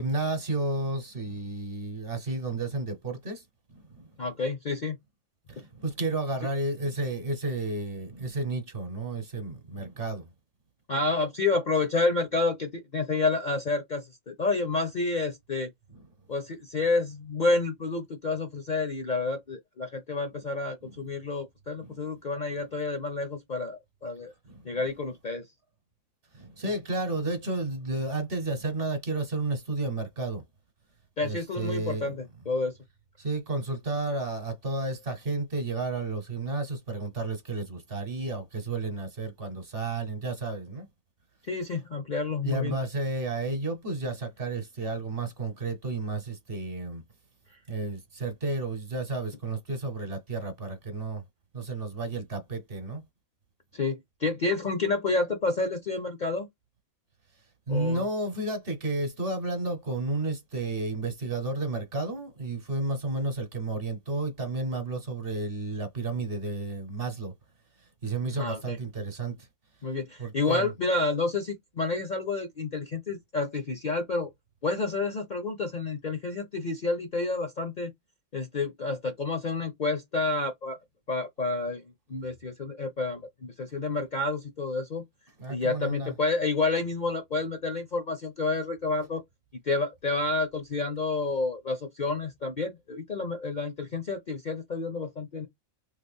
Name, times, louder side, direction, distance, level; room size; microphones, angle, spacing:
voice 1, 0.0-3.4 3.9-4.0 5.5-10.3 20.8-20.9 21.8-21.9 24.5-24.7 26.3-30.4 31.2-32.1 33.2-40.9 42.4-47.0 47.7-51.2 51.5-53.0 57.7-67.3 68.0-69.5 70.2-70.7 85.4-86.1, right 2 dB, 45° right, 1.2 m, -32 dB
voice 2, 4.2-5.0 10.9-15.7 16.3-24.3 24.6-25.5 31.2-32.8 41.5-42.8 47.5-47.6 53.7-56.5 57.7-58.0 68.3-68.8 69.8-74.3 74.6-77.9 78.3-80.8 81.1-81.8 82.1-85.0 85.5-89.2 89.6-95.5, left 3 dB, 45° left, 0.7 m, -29 dB
3.4 x 2.2 x 3.5 m
omnidirectional pair, 1.4 m